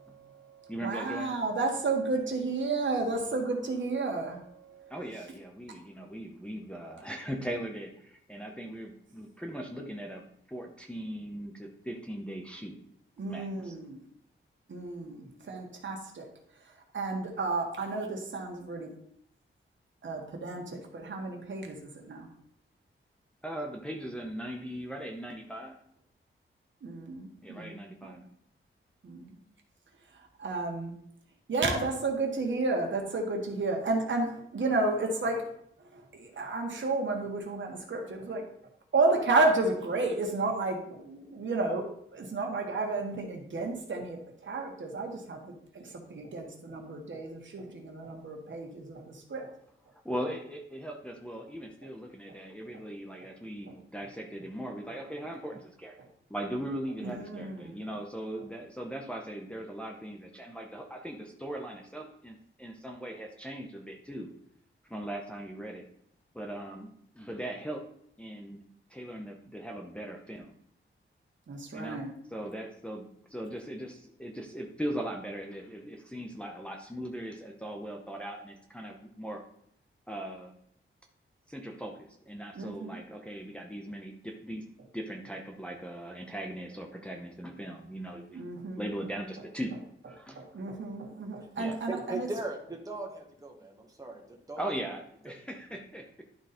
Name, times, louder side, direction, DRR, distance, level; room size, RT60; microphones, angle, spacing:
voice 1, 0.0-4.9 13.2-14.0 14.7-16.3 16.6-18.9 20.0-22.3 26.8-28.2 29.0-29.4 30.1-30.9 31.5-35.5 35.8-38.4 38.9-49.5 52.3-52.4 52.7-52.8 53.7-53.8 56.0-56.1 57.0-57.8 71.5-72.1 82.5-83.0 88.3-89.1 90.3-92.3, right 3 dB, 65° right, 1 dB, 1.6 m, -32 dB
voice 2, 0.7-1.3 4.9-10.2 10.5-12.8 13.2-13.8 23.4-25.8 27.4-28.2 49.9-56.0 56.3-64.3 64.9-65.9 66.3-67.8 68.2-68.6 68.9-70.5 71.7-72.0 72.3-79.4 80.1-80.5 81.5-84.6 84.9-88.5 88.8-89.7 90.1-90.4 91.6-91.8 94.6-96.2, right 1 dB, 5° left, 1 dB, 0.7 m, -39 dB
voice 3, 91.9-94.7 95.3-95.4, right 2 dB, 15° right, 0 dB, 1.2 m, -39 dB
11.5 x 3.9 x 4.3 m, 0.69 s
wide cardioid pair, 160°, 21 cm